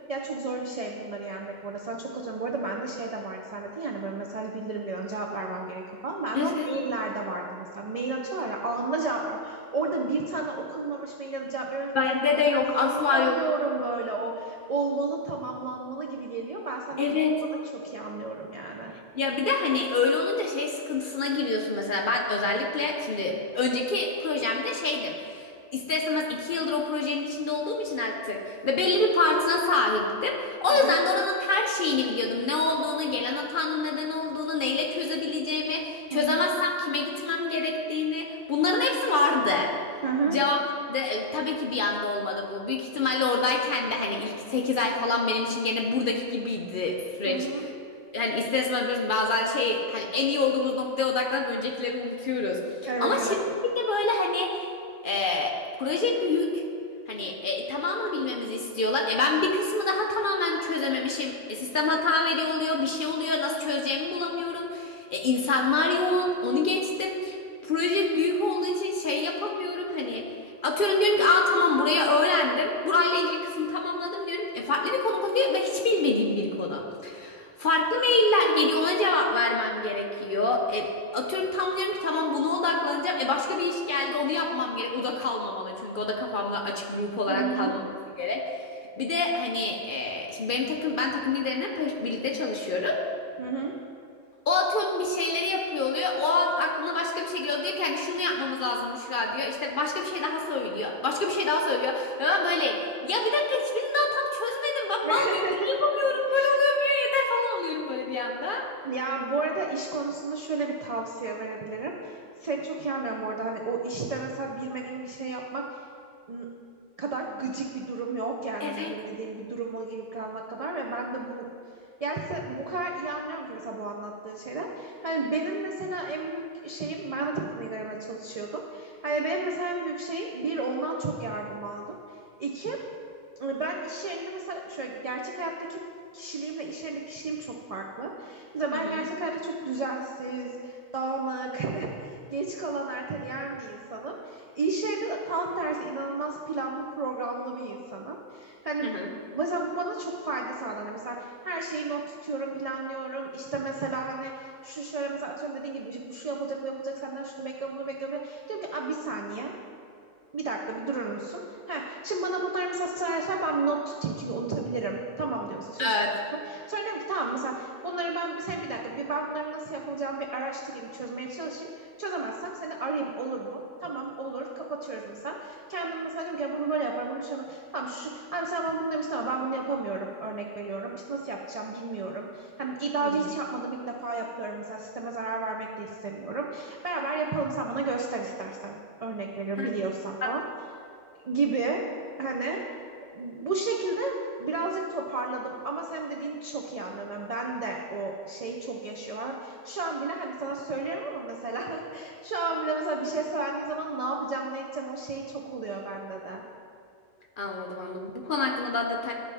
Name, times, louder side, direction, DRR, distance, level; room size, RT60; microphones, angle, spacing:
voice 1, 0.1-12.1 12.5-12.6 12.9-17.2 17.7-18.9 30.7-30.9 36.1-36.4 40.0-40.4 47.3-47.6 52.9-53.4 87.3-87.7 93.4-93.8 105.0-105.7 106.4-106.5 108.8-115.8 116.3-116.5 117.0-121.5 122.0-131.9 132.4-132.8 133.4-135.8 136.1-149.0 149.3-159.5 160.3-166.0 166.4-190.4 191.2-191.8 192.2-192.6 193.1-206.4, right 3 dB, 75° right, -1 dB, 0.3 m, -32 dB
voice 2, 6.3-6.7 11.9-13.4 17.0-17.3 19.1-25.4 25.7-39.7 40.3-40.6 40.9-47.4 48.1-53.4 53.7-54.7 55.0-55.5 55.8-56.5 57.1-67.4 67.6-70.2 70.6-87.8 88.2-88.4 89.0-93.0 94.5-108.7 118.6-118.9 138.7-139.0 148.8-149.1 165.8-166.1 183.0-183.2 189.6-189.7 190.2-190.3 207.4-209.1, left 3 dB, 55° left, 1 dB, 0.7 m, -26 dB
11.5 x 4.3 x 3.4 m, 2.5 s
omnidirectional pair, 1.3 m